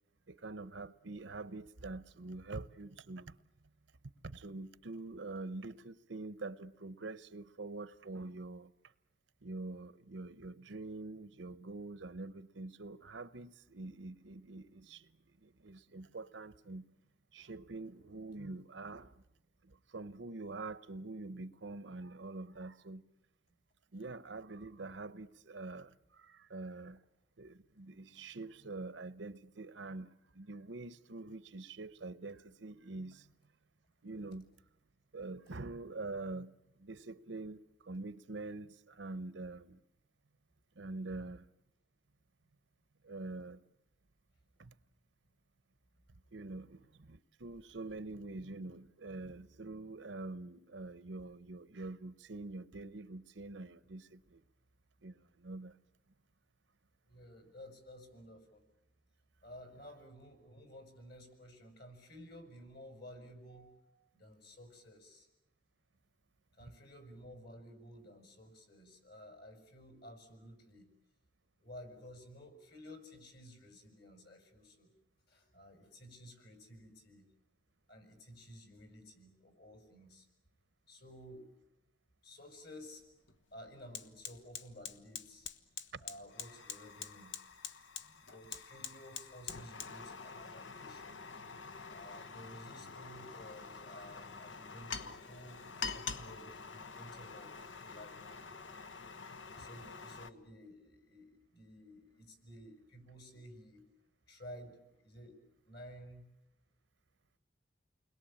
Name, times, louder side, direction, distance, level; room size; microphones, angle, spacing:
voice 1, 0.3-3.4 4.2-8.7 9.4-16.8 17.3-19.2 19.6-23.0 23.9-27.0 27.4-33.3 34.0-34.5 35.1-36.5 36.8-39.8 40.7-41.5 43.0-43.6 44.6-44.7 46.3-54.4 55.0-55.8 85.9-86.0 99.6-99.7, right 2 dB, 75° right, 0.9 m, -45 dB
voice 2, 57.1-58.6 59.4-65.3 66.6-70.9 71.6-74.9 75.3-77.3 77.9-80.3 80.9-81.6 82.2-83.0 83.5-85.5 86.0-87.4 88.2-91.2 91.9-98.5 99.5-103.9 104.3-105.4 105.6-106.3, equal, 60° left, 6.2 m, -54 dB
Fire, 82.8-82.9 83.3-100.3, left 5 dB, 85° left, 1.3 m, -46 dB
29.5 x 21.5 x 8.7 m
head